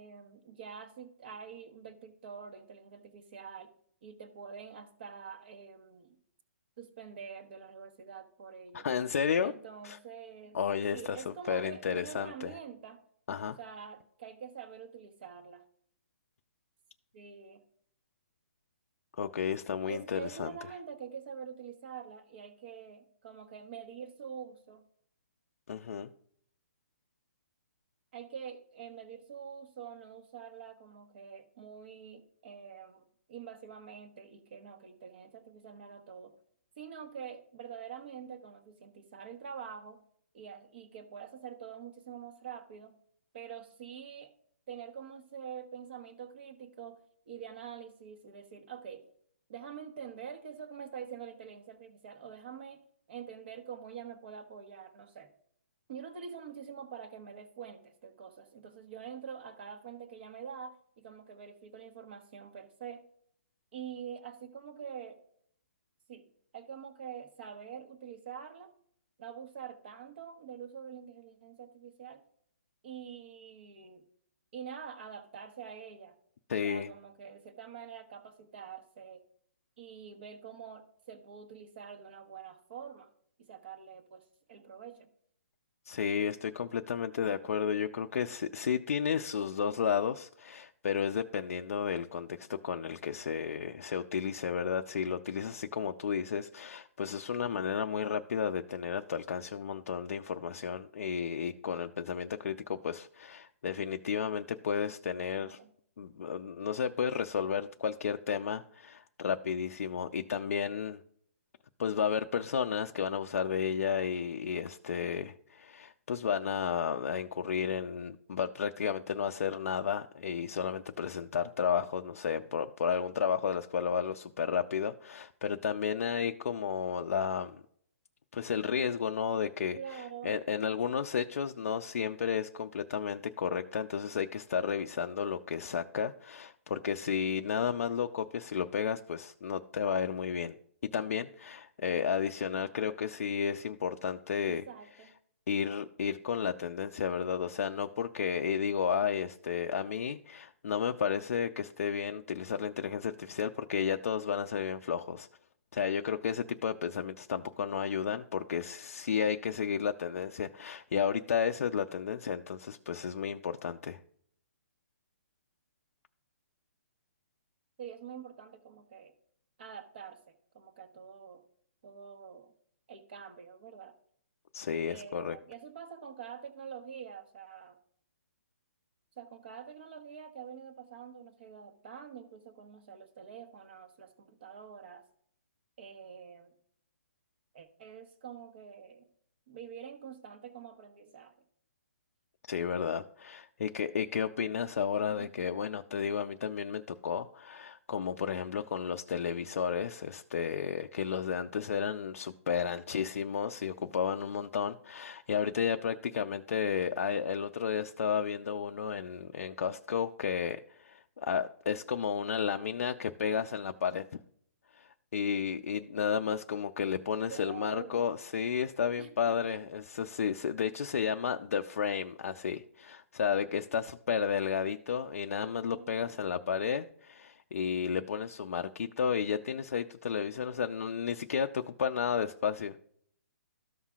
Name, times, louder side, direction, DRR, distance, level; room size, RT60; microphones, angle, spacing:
voice 1, 0.0-3.7 4.0-6.2 6.8-8.9 9.4-10.6 10.9-13.0 13.6-15.6 17.1-17.6 19.9-24.8 28.1-36.3 36.8-40.0 40.3-42.9 43.3-44.3 44.7-49.1 49.5-52.8 53.1-55.3 55.9-63.0 63.7-65.2 66.1-68.7 69.2-72.2 72.8-74.0 74.5-76.2 76.6-79.2 79.8-83.1 83.4-84.2 84.5-85.1 105.4-105.7 129.7-130.3 144.5-145.1 167.8-169.1 169.6-171.4 171.8-172.5 172.9-173.9 174.9-177.8 179.2-185.0 185.8-186.5 187.5-189.1 189.5-191.3 195.1-195.5 217.3-218.1 219.0-219.3 225.7-226.0, right 7 dB, 45° right, 7 dB, 1.1 m, -46 dB
voice 2, 8.7-9.5 9.8-10.0 10.5-12.5 13.3-13.6 19.2-20.5 25.7-26.1 76.5-76.9 85.9-105.6 106.0-111.0 111.8-127.6 128.3-140.5 140.9-144.6 145.5-155.3 155.7-164.0 174.5-175.4 192.5-214.0 214.8-232.8, left 7 dB, 65° left, 5 dB, 0.4 m, -32 dB
13.5 x 5.6 x 2.4 m, 0.63 s
hypercardioid pair, 165°, 8 cm